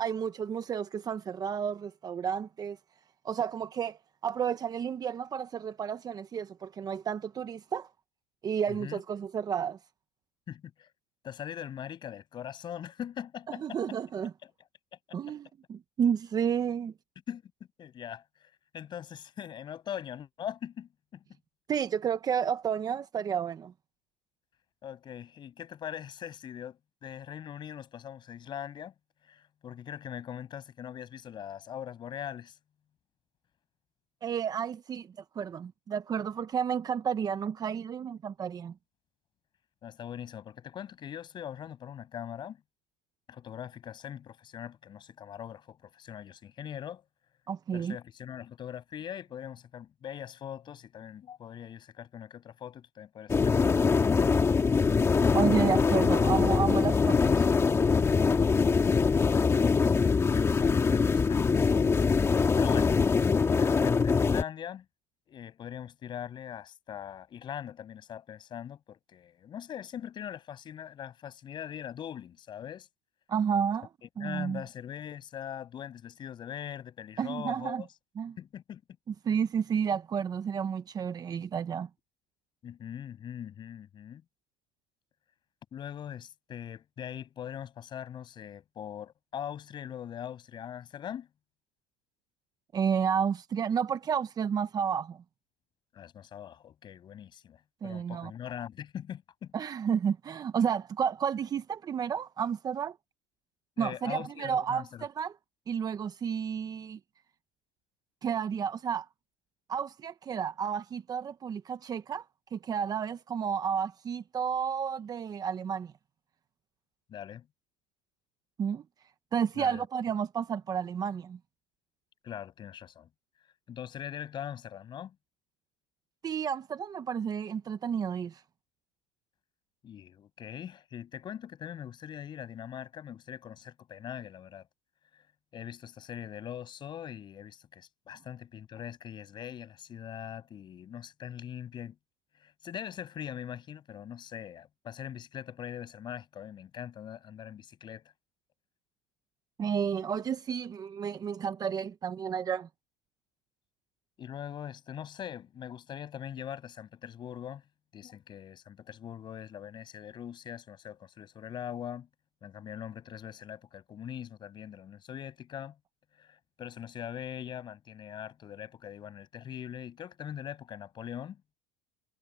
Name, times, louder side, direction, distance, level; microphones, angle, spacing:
voice 1, 0.0-2.8 3.2-7.9 8.4-9.8 13.6-14.3 15.1-16.9 21.7-23.7 34.2-38.7 47.5-48.0 55.3-57.5 73.3-73.9 74.2-74.6 77.2-77.8 78.2-78.4 79.2-81.9 92.7-95.2 97.8-98.3 99.5-103.0 103.8-105.3 105.7-107.0 108.2-109.1 109.7-112.2 112.5-115.9 118.6-118.8 119.3-121.4 126.2-128.4 149.6-152.7, right 7 dB, 30° right, 1.2 m, -31 dB
voice 2, 8.7-9.0 10.5-10.9 11.2-13.8 15.1-15.2 17.3-17.4 17.8-21.2 24.8-28.9 29.2-32.6 39.8-42.6 43.3-47.0 47.7-54.3 58.3-62.1 62.6-63.0 63.5-64.8 65.3-72.9 74.0-77.9 78.4-78.8 82.6-84.2 85.7-91.3 95.9-99.5 103.8-105.1 117.1-117.5 119.6-119.9 122.2-123.1 123.7-125.1 129.8-134.7 135.5-142.0 142.4-148.1 154.2-157.6 157.9-162.1 162.4-165.7 166.2-171.4, left 9 dB, 35° left, 7.3 m, -42 dB
sound 1, 53.3-64.4, left 5 dB, 20° left, 2.0 m, -23 dB
supercardioid pair, 120°, 13 cm